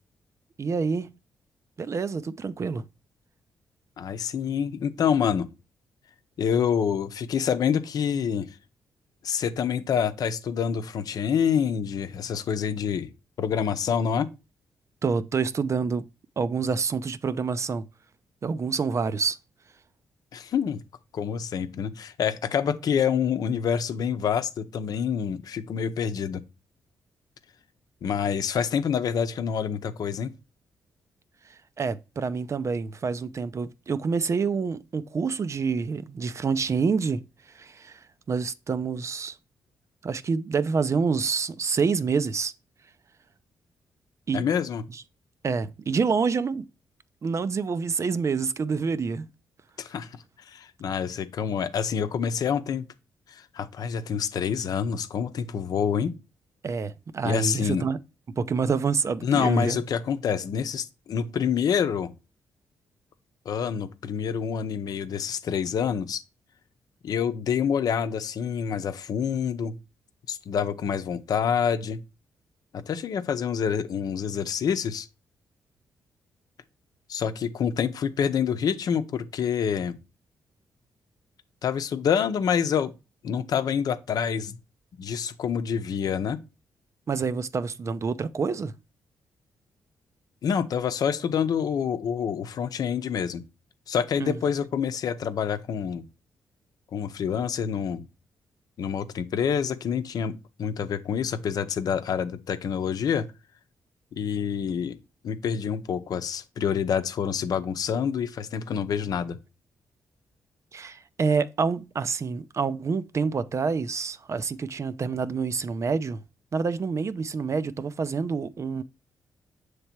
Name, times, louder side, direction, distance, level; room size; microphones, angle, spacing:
voice 1, 0.6-1.1 1.8-2.8 15.0-16.1 16.4-17.8 18.4-19.4 31.8-37.2 37.5-38.0 38.3-39.3 40.0-42.5 44.3-44.4 45.4-46.7 47.2-49.3 56.6-58.0 58.4-59.8 87.1-88.7 94.2-94.4 110.7-116.2 116.5-118.8, right 5 dB, 45° right, 0.5 m, -27 dB
voice 2, 4.0-5.5 6.4-8.5 9.2-13.1 13.4-14.3 20.3-20.8 21.1-26.4 28.0-30.3 44.3-44.8 49.8-50.1 50.5-52.8 53.3-56.1 57.2-57.8 59.2-62.1 63.5-66.2 67.0-69.8 70.3-72.0 72.7-75.1 77.1-80.0 81.6-82.9 83.2-84.6 85.0-86.4 90.4-93.4 93.9-96.0 96.9-98.0 98.8-103.3 104.1-105.0 105.2-109.4, left 7 dB, 70° left, 0.7 m, -27 dB
6.9 x 3.3 x 4.4 m
supercardioid pair, 60°, 7 cm